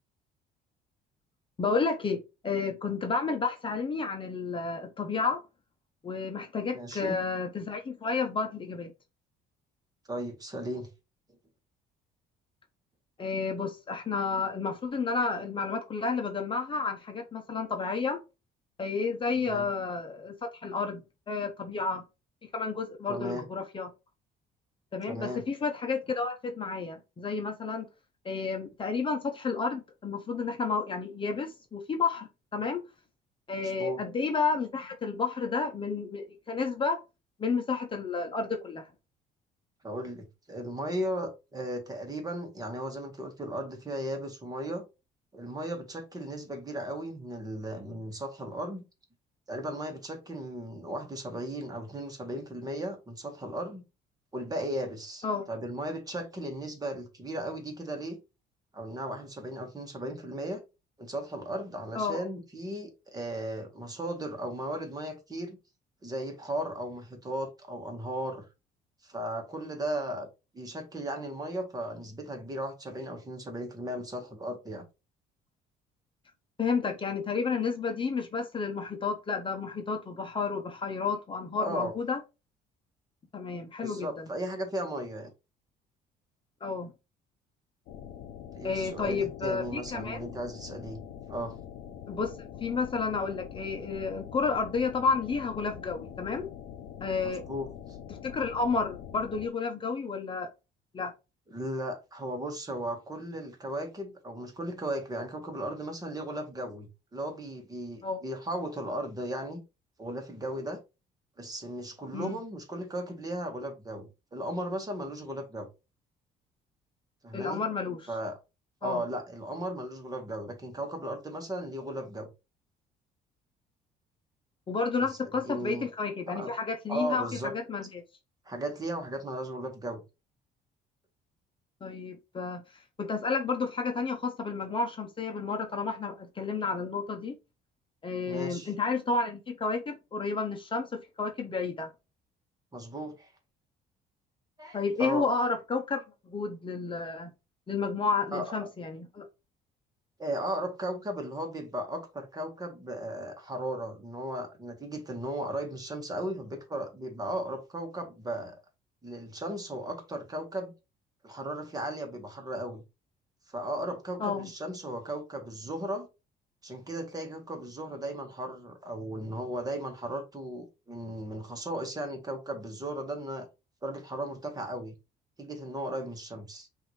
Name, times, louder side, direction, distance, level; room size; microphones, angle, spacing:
voice 1, 1.6-5.4 6.0-8.9 13.2-18.2 18.8-22.0 22.4-23.9 24.9-27.9 28.2-32.8 33.5-37.0 37.4-38.9 55.2-55.5 61.9-62.2 76.6-82.2 83.3-84.3 86.6-86.9 88.6-90.3 92.1-92.3 92.6-96.5 97.0-97.4 98.2-100.5 100.9-101.1 108.0-108.2 112.1-112.4 117.3-118.1 118.8-119.0 124.7-128.0 131.8-137.4 138.0-141.9 144.7-147.3 147.7-149.3 164.2-164.5, left 4 dB, 30° left, 0.9 m, -31 dB
voice 2, 6.7-7.2 10.1-10.9 19.5-19.7 23.1-23.4 25.1-25.4 33.8-34.0 39.8-44.8 45.3-48.8 49.5-53.8 54.3-58.2 58.7-60.6 61.0-65.6 66.0-68.4 69.0-70.3 70.5-74.8 81.6-81.9 83.8-85.3 88.5-91.0 91.3-91.5 97.2-97.7 101.5-109.6 110.0-110.8 111.4-115.7 117.2-117.6 118.1-118.4 118.8-122.3 125.0-125.1 125.4-125.9 126.3-126.5 126.9-127.5 128.4-130.0 138.2-138.7 142.7-143.3 144.6-145.3 148.3-148.7 150.2-158.6 159.0-160.7 161.2-162.8 163.5-166.1 166.6-173.5 173.8-174.9 175.4-176.7, right 1 dB, 20° right, 1.5 m, -36 dB
sound 1, 87.9-99.5, left 9 dB, 75° left, 0.6 m, -44 dB
5.6 x 2.8 x 3.1 m
cardioid pair, 110°, 17 cm